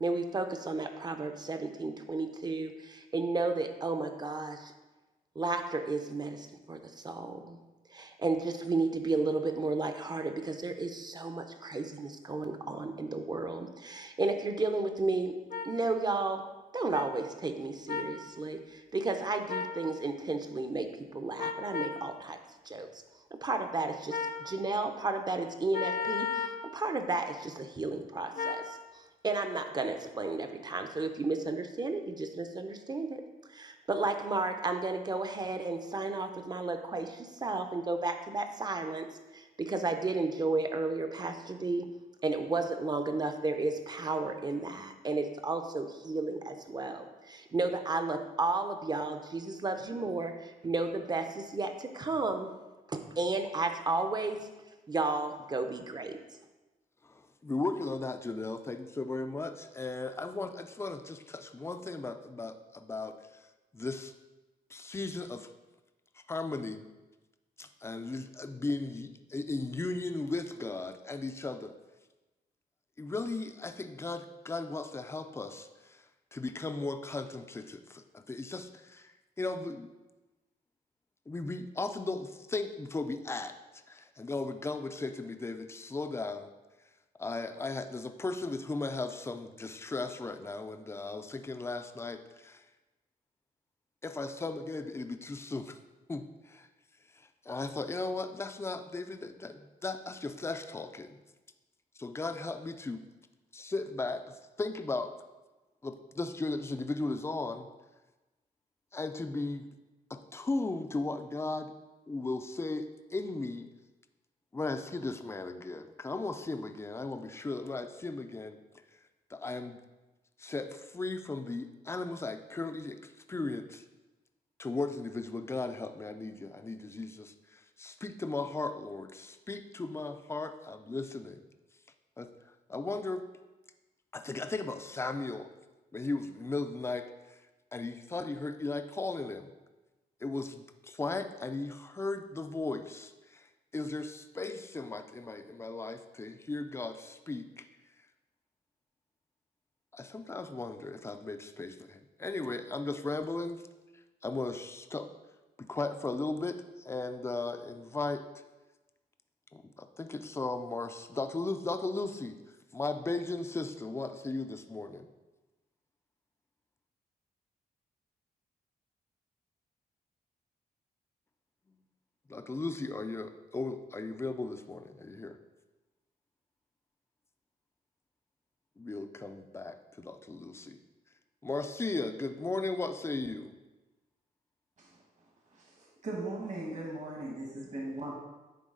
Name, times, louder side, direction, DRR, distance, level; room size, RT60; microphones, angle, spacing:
voice 1, 0.0-4.7 5.4-7.6 7.9-15.3 15.6-16.4 16.7-22.4 22.6-22.9 23.4-33.2 33.5-39.1 39.3-41.9 42.2-52.5 52.9-54.5 54.9-56.2, right 3 dB, 25° right, 7 dB, 0.6 m, -33 dB
sound 1, 15.5-15.7 16.9-17.1 17.9-18.1 19.5-19.8 21.4-22.0 24.1-24.4 25.7-26.6 28.4-28.7, left 6 dB, 65° left, 0.8 m, -33 dB
voice 2, 57.0-63.5 63.7-64.1 64.7-65.5 66.3-66.9 67.6-71.7 73.0-76.0 76.3-79.9 81.3-83.5 83.9-86.5 87.2-92.6 94.0-95.8 96.1-96.7 97.1-101.2 102.0-103.0 103.5-105.1 105.8-107.7 108.9-109.7 110.1-111.7 112.1-113.7 114.5-118.6 119.3-119.8 120.4-123.8 124.6-131.4 132.2-132.3 132.7-133.2 134.1-135.5 135.9-137.4 137.7-139.5 140.2-147.6 149.9-153.6 154.2-155.1 155.6-158.2 159.5-162.4 162.7-165.1 172.3-175.4 178.8-180.8 181.4-183.5, left 3 dB, 15° left, 8 dB, 0.5 m, -36 dB
voice 3, 185.5-188.1, right 2 dB, 50° right, -1 dB, 1.4 m, -38 dB
10.0 x 4.0 x 3.8 m, 1.1 s
wide cardioid pair, 125°, 16 cm